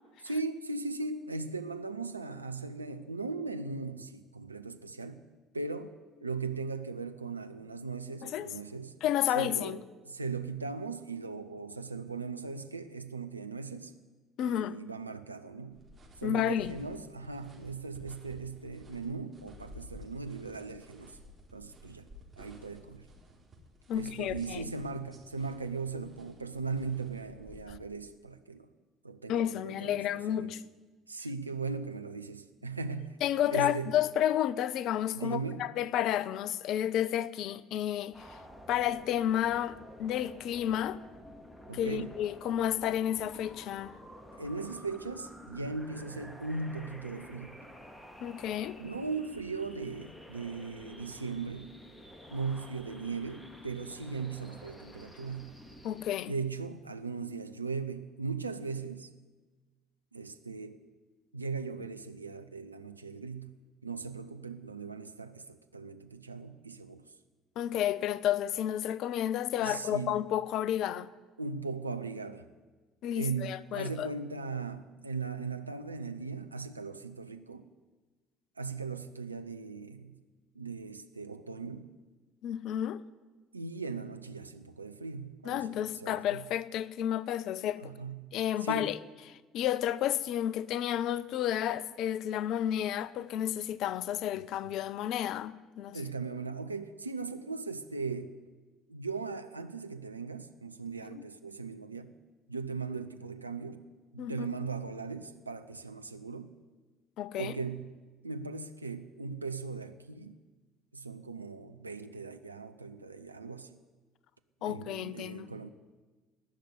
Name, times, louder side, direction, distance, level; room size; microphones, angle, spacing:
voice 1, 0.2-5.2 5.5-9.0 9.3-13.9 14.4-15.8 16.2-21.2 21.5-22.1 22.4-23.1 23.9-28.7 29.0-30.5 31.1-33.9 35.1-35.7 41.7-42.2 44.3-47.7 48.8-51.8 52.3-55.6 56.3-59.1 60.1-60.8 61.3-67.0 69.6-70.2 71.4-72.5 73.1-77.6 78.6-80.2 80.5-82.0 83.5-86.5 87.8-88.9 95.9-98.3 98.9-102.1 102.5-103.8 104.1-106.5 107.4-110.4 110.9-113.7 114.6-115.7, right 4 dB, 85° right, 0.6 m, -38 dB
voice 2, 9.0-9.8 14.4-14.8 16.2-16.7 23.9-24.6 29.3-30.6 33.2-38.4 38.7-41.0 41.7-44.0 48.2-48.8 55.8-56.3 67.6-71.1 73.0-74.1 82.4-83.0 85.5-87.9 88.3-89.0 89.5-96.0 104.2-104.5 107.2-107.5 114.6-115.5, left 11 dB, 55° left, 0.5 m, -31 dB
sound 1, 15.7-27.7, left 1 dB, 25° right, 4.0 m, -54 dB
sound 2, 38.1-56.1, equal, 10° left, 2.0 m, -51 dB
18.5 x 6.7 x 9.6 m
figure-of-eight pair, 55°, 0 cm